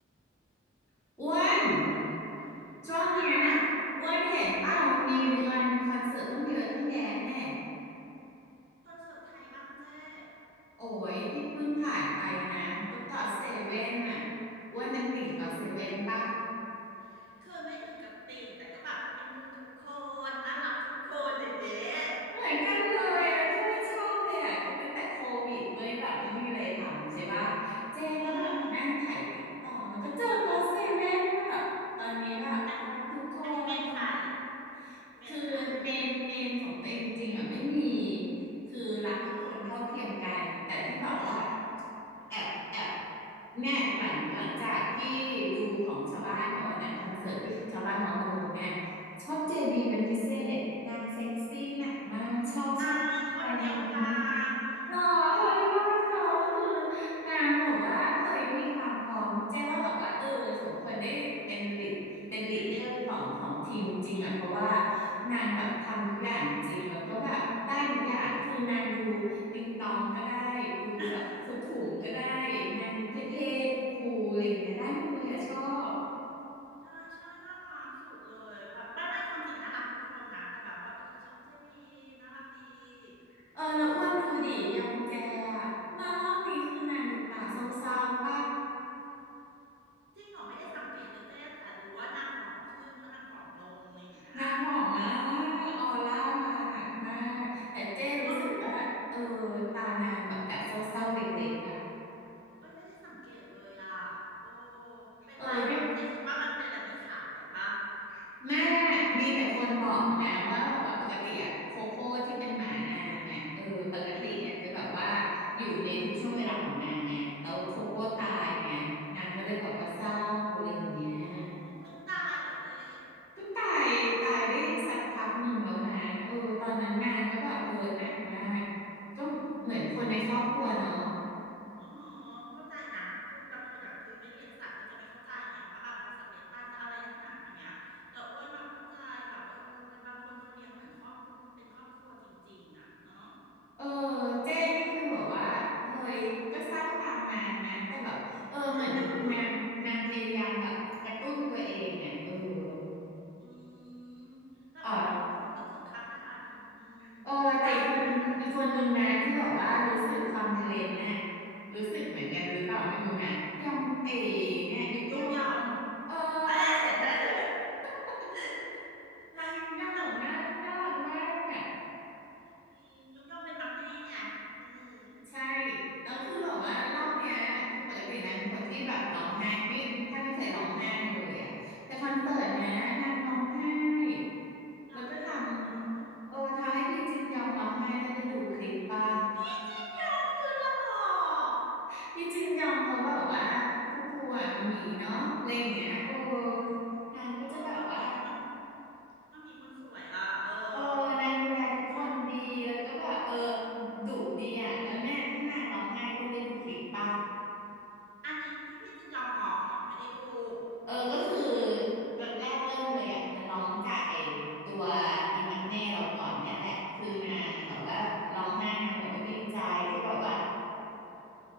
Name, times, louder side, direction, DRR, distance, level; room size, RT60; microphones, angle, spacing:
voice 1, 1.2-1.9 2.8-3.6 4.0-7.5 10.8-14.2 14.7-16.3 22.3-29.2 29.6-31.6 32.0-34.0 34.8-35.0 35.2-38.3 38.7-41.5 42.3-42.9 43.5-48.7 49.3-53.0 53.4-54.2 54.9-71.2 71.5-73.7 74.0-75.9 83.5-88.5 94.2-101.8 105.4-105.8 108.4-121.4 123.5-128.7 129.2-129.4 129.6-131.1 143.8-150.8 151.0-152.8 154.8-155.1 157.2-161.2 161.7-165.4 166.1-167.0 169.3-171.6 175.3-175.8 176.0-184.2 184.9-185.8 186.3-189.2 191.9-196.8 197.1-198.2 200.7-207.1 210.9-211.9 212.2-220.4, equal, 15° left, -13 dB, 0.9 m, -32 dB
voice 2, 3.0-3.6 8.8-10.2 17.4-22.1 28.2-28.7 33.4-34.3 35.2-36.1 39.3-39.6 41.2-41.4 47.7-47.8 52.8-54.9 56.0-57.0 62.6-63.1 71.0-71.1 76.8-83.1 90.2-94.5 98.2-98.6 102.6-104.2 104.4-107.7 114.1-114.5 121.2-123.0 131.8-137.7 138.1-141.7 142.0-143.3 148.7-149.4 153.4-154.4 154.7-155.0 155.4-157.3 157.6-157.8 158.2-158.3 165.1-165.7 166.4-167.5 168.3-168.5 169.3-170.1 172.8-174.3 174.6-175.2 184.9-186.1 189.4-191.6 197.2-198.4 199.3-201.1 201.9-202.1 208.2-210.6 217.1-217.8, right 1 dB, 55° right, -6 dB, 0.5 m, -39 dB
3.4 x 2.4 x 2.4 m, 2.9 s
head